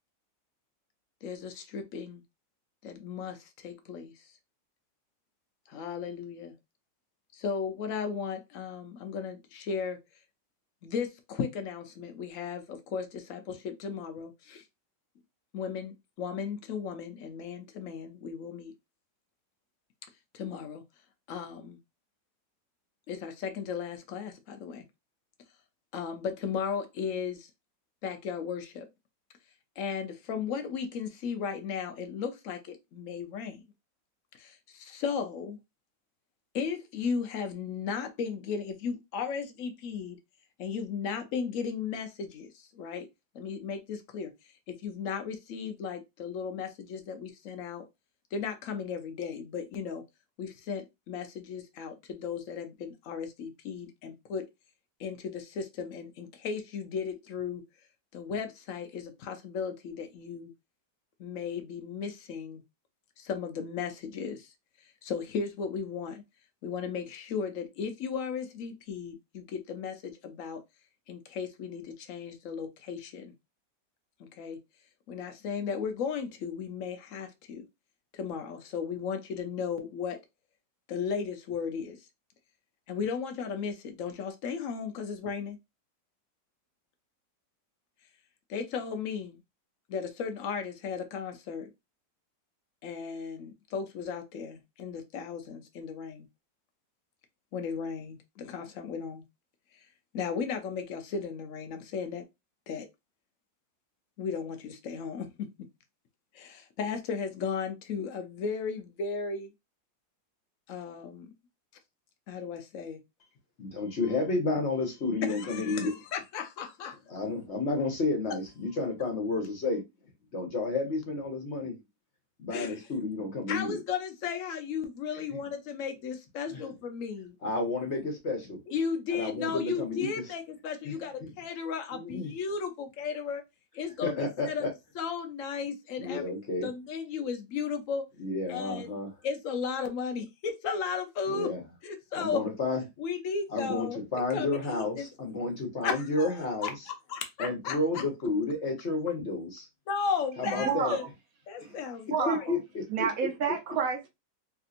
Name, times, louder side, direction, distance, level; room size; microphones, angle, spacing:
voice 1, 1.2-2.2 2.8-4.1 5.7-6.5 7.3-10.0 10.8-14.6 15.5-18.7 20.3-20.8 21.3-21.8 23.1-24.8 25.9-27.5 28.0-28.9 29.8-33.6 34.4-35.6 36.5-40.2 40.6-43.1 43.3-44.3 44.7-47.9 48.3-50.0 50.4-54.5 55.0-57.6 58.1-60.5 61.2-62.6 63.2-64.5 65.0-66.2 66.6-70.6 71.1-73.3 74.2-74.6 75.1-77.6 78.1-80.2 80.9-82.0 82.9-85.6 88.5-89.4 89.9-91.7 92.8-96.3 97.5-99.2 100.1-102.2 102.7-102.9 104.2-105.3 106.3-109.5 110.7-111.3 112.3-113.0 115.3-117.0 122.5-122.8 123.5-127.3 128.7-133.4 133.7-134.7 135.0-136.3 136.6-138.1 138.5-138.9 139.2-141.5 141.8-142.4 143.0-144.0 144.3-145.1 145.4-145.5 145.8-148.0 149.9-151.0 151.5-152.5, left 6 dB, 70° left, 0.7 m, -35 dB
voice 2, 113.6-115.9 117.1-119.8 120.3-121.8 122.4-123.8 125.1-125.4 126.5-126.7 127.4-128.6 129.1-130.1 130.8-131.3 131.9-132.3 134.0-134.7 136.0-136.7 138.2-139.1 141.3-141.6 142.1-142.8 143.5-146.7 147.4-149.7 150.4-151.0 152.3-153.1, left 3 dB, 45° left, 1.1 m, -31 dB
voice 3, 150.5-151.0 152.1-152.6 152.9-154.1, right 6 dB, 60° right, 1.0 m, -30 dB
3.4 x 2.7 x 2.4 m
omnidirectional pair, 2.0 m